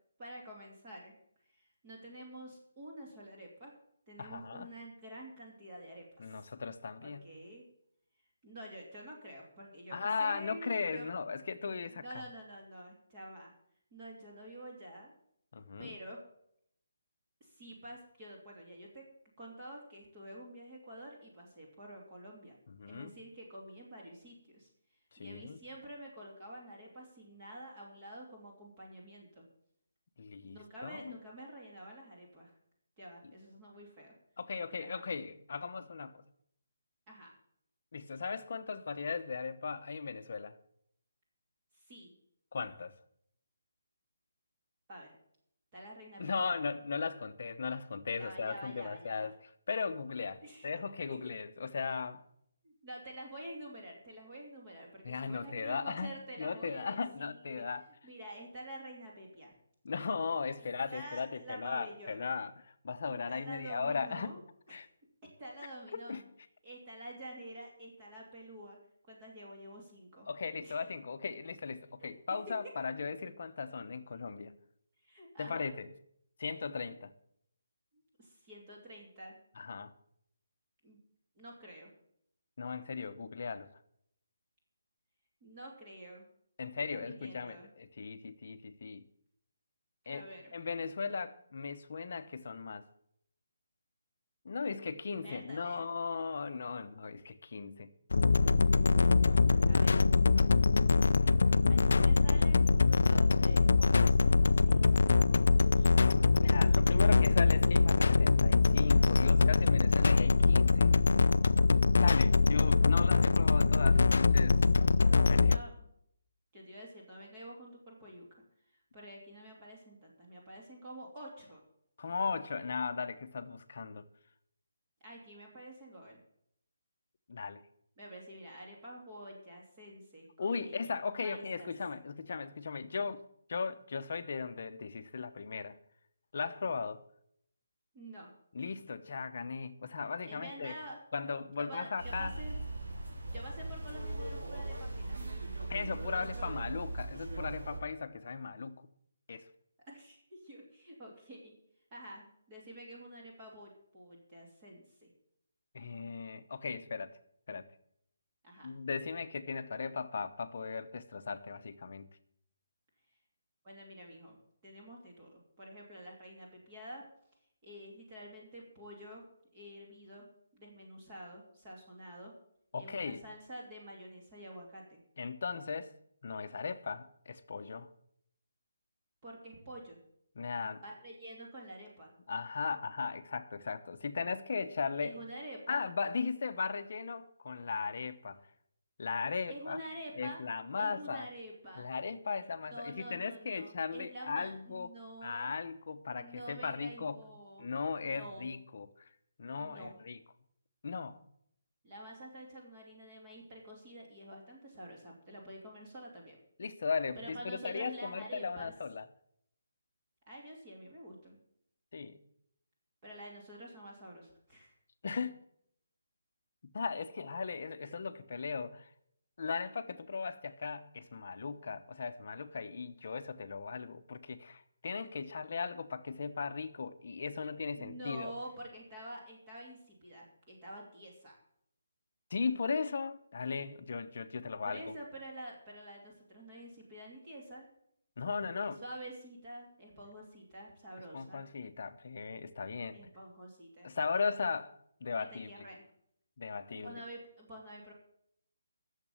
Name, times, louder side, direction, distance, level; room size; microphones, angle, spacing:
voice 1, 0.2-1.1 1.5-3.7 4.1-6.5 7.0-7.6 8.4-11.1 12.0-13.5 13.9-15.1 15.8-16.2 17.4-19.1 19.4-22.5 22.9-24.7 25.2-29.4 30.4-32.5 33.0-34.1 34.8-35.1 37.1-37.3 41.7-42.1 44.9-45.2 45.7-46.5 48.2-49.3 50.4-50.8 52.6-57.6 58.0-59.5 60.6-62.2 63.1-64.4 64.7-64.8 65.4-66.2 66.6-68.8 69.1-70.3 70.6-70.9 72.0-72.1 75.0-75.7 76.7-76.9 78.2-79.3 80.8-81.0 81.4-81.9 85.4-86.2 86.8-87.7 90.0-90.5 95.2-95.9 99.6-100.0 101.7-105.2 105.6-106.0 115.4-115.8 116.5-118.2 118.7-121.6 125.0-126.2 128.0-131.0 131.2-131.7 137.9-138.3 140.2-141.0 141.6-142.5 143.3-145.2 146.1-146.7 149.9-151.5 151.9-155.1 158.4-158.7 163.6-164.4 164.6-167.0 167.6-169.3 169.5-170.3 170.5-172.3 172.8-175.0 179.2-180.0 180.8-182.1 185.0-185.8 189.5-190.4 190.8-191.9 192.7-195.5 196.2-197.7 198.0-198.5 199.6-200.0 201.8-206.4 207.1-208.7 210.3-211.4 213.0-214.7 217.8-217.9 227.8-231.4 234.6-237.7 238.6-241.4 242.9-243.9 245.2-245.8 246.7-247.9, right 1 dB, 20° right, 2.8 m, -48 dB
voice 2, 4.2-4.7 6.2-7.3 9.9-12.2 15.5-16.0 22.7-23.2 25.1-25.6 30.2-31.1 34.4-36.2 37.9-40.6 42.5-42.9 46.2-52.2 55.0-57.8 59.8-64.4 64.7-64.9 65.9-66.2 70.3-74.5 75.4-75.9 76.4-77.1 79.6-79.9 82.6-83.7 86.6-89.0 90.1-92.9 94.4-97.9 101.3-102.1 106.4-110.9 112.0-114.6 115.0-115.6 122.0-124.0 127.3-127.6 130.4-133.2 133.5-135.8 136.3-137.0 138.5-140.7 141.1-142.4 145.7-148.8 149.3-149.5 155.7-157.1 157.5-157.7 158.6-162.1 172.7-173.2 175.2-175.9 176.2-177.9 180.3-180.8 182.3-185.1 185.7-188.4 189.0-189.8 190.2-191.3 191.8-194.9 195.2-197.2 197.6-199.1 199.4-200.2 200.8-201.2 206.6-209.1 211.9-212.2 215.0-215.4 216.6-218.9 219.4-228.3 232.3-234.8 238.2-238.8 241.1-243.0 243.8-244.7 245.0-245.7 246.4-247.0, left 5 dB, 45° left, 0.9 m, -37 dB
sound 1, 98.1-115.6, left 4 dB, 65° left, 0.4 m, -24 dB
sound 2, 142.0-147.8, right 2 dB, 75° right, 3.7 m, -39 dB
12.0 x 7.5 x 8.6 m
hypercardioid pair, 175°, 0 cm